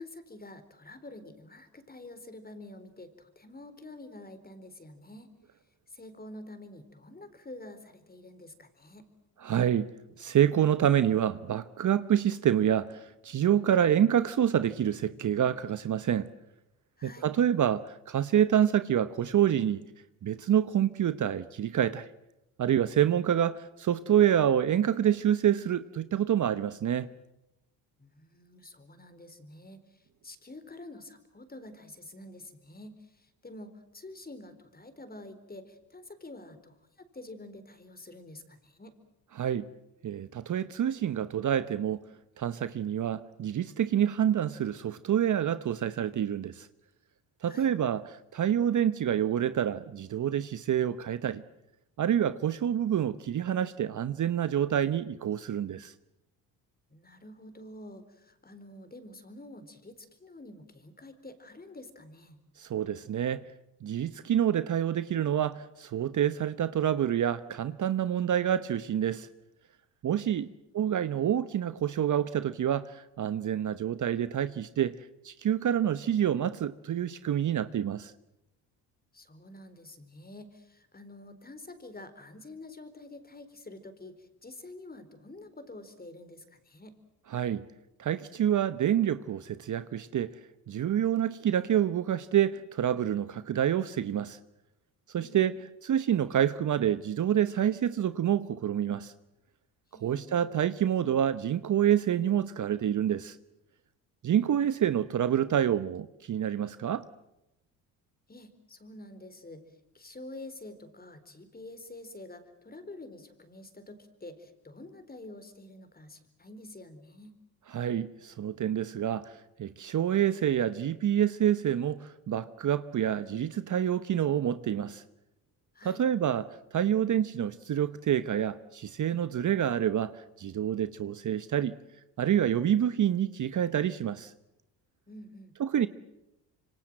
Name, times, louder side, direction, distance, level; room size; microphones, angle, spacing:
voice 1, 0.0-5.3 5.9-9.1 17.0-17.3 28.0-38.9 47.4-47.8 56.9-62.4 70.1-70.4 79.1-87.0 95.2-95.4 99.9-100.3 108.3-109.6 109.9-117.3 125.7-126.0 135.1-135.5, left 2 dB, 20° left, 4.3 m, -48 dB
voice 2, 9.4-9.9 10.2-16.3 17.0-19.8 20.2-22.1 22.6-27.1 39.4-39.7 40.0-42.0 42.4-46.7 47.4-48.0 48.3-51.4 52.0-55.9 62.6-63.4 63.8-69.3 70.0-70.5 70.7-74.9 75.2-78.1 87.3-87.6 88.0-90.4 90.7-94.4 95.1-95.5 95.8-99.1 100.0-103.4 104.2-107.1 117.7-119.3 119.6-125.0 125.8-131.8 132.2-134.3 135.6-135.9, right 10 dB, 45° right, 1.0 m, -27 dB
26.5 x 25.0 x 7.7 m
supercardioid pair, 65°, 43 cm